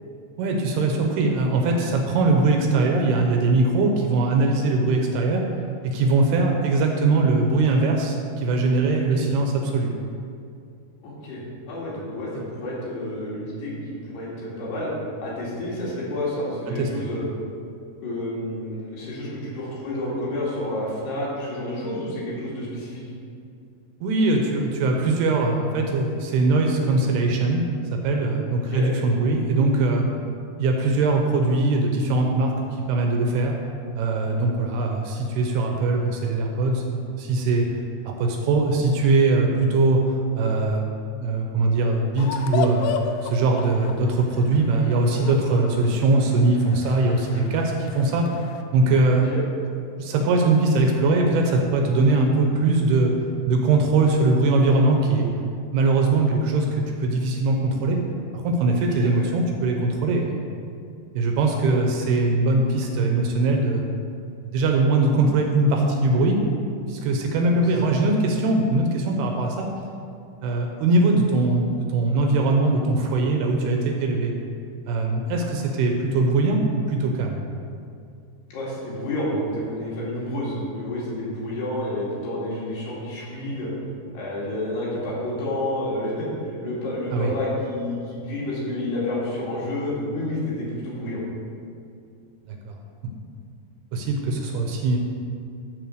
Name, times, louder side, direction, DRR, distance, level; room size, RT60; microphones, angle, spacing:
voice 1, 0.4-5.4 5.8-9.9 16.7-17.1 24.0-27.6 27.9-30.0 30.6-32.5 32.9-33.5 33.9-37.7 38.1-42.9 43.2-48.3 48.7-49.3 50.0-53.1 53.5-55.3 55.7-58.0 58.3-60.4 61.1-63.8 64.4-66.4 66.9-69.7 70.4-74.3 74.9-77.4 87.1-87.3 92.5-92.8 93.9-95.0, right 3 dB, 75° right, 2 dB, 2.6 m, -21 dB
voice 2, 11.0-14.9 15.2-17.2 18.0-23.0 28.6-28.9 49.3-49.4 58.7-59.3 62.0-62.1 67.4-67.5 67.8-67.9 78.5-83.7 84.1-91.2, left 1 dB, 65° left, -7 dB, 4.1 m, -30 dB
sound 1, 42.2-48.6, left 7 dB, 90° left, 3.0 m, -33 dB
12.5 x 4.4 x 6.4 m, 2.5 s
omnidirectional pair, 5.2 m